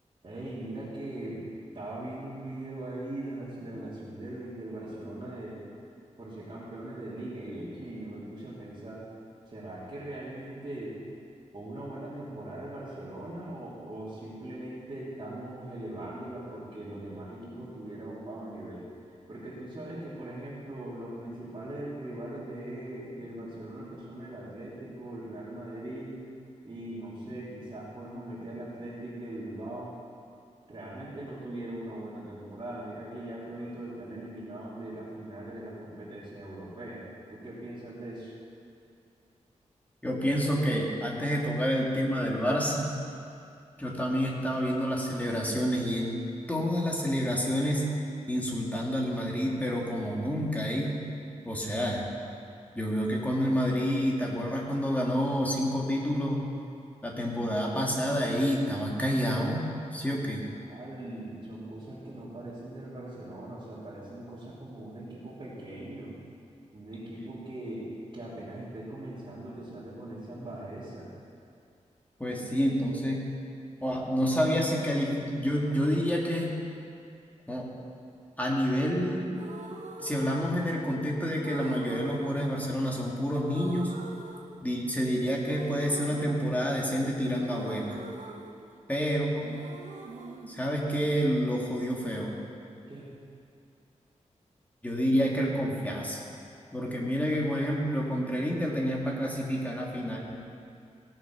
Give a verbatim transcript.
Ey, mira que estaba viendo un video ahí de la celebración del, del Barcelona de, por ser campeones de liga y eche, y yo me puse a pensar, ¿será que realmente fue una buena temporada del Barcelona o, o simplemente estamos elevándola porque los demás equipos tuvieron bajo nivel? Porque tú sabes que, por ejemplo, los principales rivales de, del Barcelona que son el Atlético, el Real Madrid y no sé, quizás podemos meter al Atlético de Bilbao, realmente no tuvieron una buena temporada. Mira que ya todito están eliminados de las finales de la competencia europea. ¿Tú qué piensas de eso? Yo pienso que antes de tocar el tema del Barça, yo también estaba viendo las celebraciones y en todas las celebraciones insultando al Madrid, pero como nunca, ¿eh? O sea, yo veo que cuando el Madrid, ¿te acuerdas cuando ganó cinco títulos la temporada pasada? ¿Eh? Estaban callados, ¿sí o qué? Total, son cosas que no parecen del Barcelona, o sea, parecen cosas como un equipo pequeño, un equipo que, que apenas esté comenzando, que sale con esa embarreza. Pues sí, entonces, o- no sabía si cali- yo, yo diría que o, a nivel, si hablamos en el contexto de que la mayoría de los jugadores de Barcelona son puros niños, di- se diría que puede ser una temporada decente tirando a buena. Pero, ¿sabes qué lo jodió feo? ¿Qué? Yo diría que el confianza. Porque mira que, por ejemplo, contra el Inter tenían para clasificar a la final.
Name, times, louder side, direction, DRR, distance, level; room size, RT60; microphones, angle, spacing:
voice 1, 0.2-1.4 1.7-5.6 6.2-9.0 9.5-10.9 11.5-18.8 19.3-26.1 26.6-29.9 30.7-37.0 37.3-38.3 60.1-60.2 60.7-66.1 66.7-67.8 68.1-71.1 92.9-93.1, right 1 dB, 40° right, -12 dB, 3.3 m, -40 dB
voice 2, 40.0-42.9 43.8-46.2 46.5-51.0 51.4-52.1 52.8-56.5 57.0-60.5 72.2-73.2 73.8-76.6 77.5-77.7 78.4-79.3 80.0-83.9 84.6-88.0 88.9-89.5 90.5-92.3 94.8-96.2 96.7-100.4, equal, 10° left, -3 dB, 2.2 m, -28 dB
sound 1, 79.3-81.0 81.4-83.2 83.5-85.1 85.4-89.1 89.4-91.5, right 3 dB, 75° right, 1.0 m, -45 dB
17.0 x 7.3 x 6.1 m, 2.4 s
wide cardioid pair, 110°, 13 cm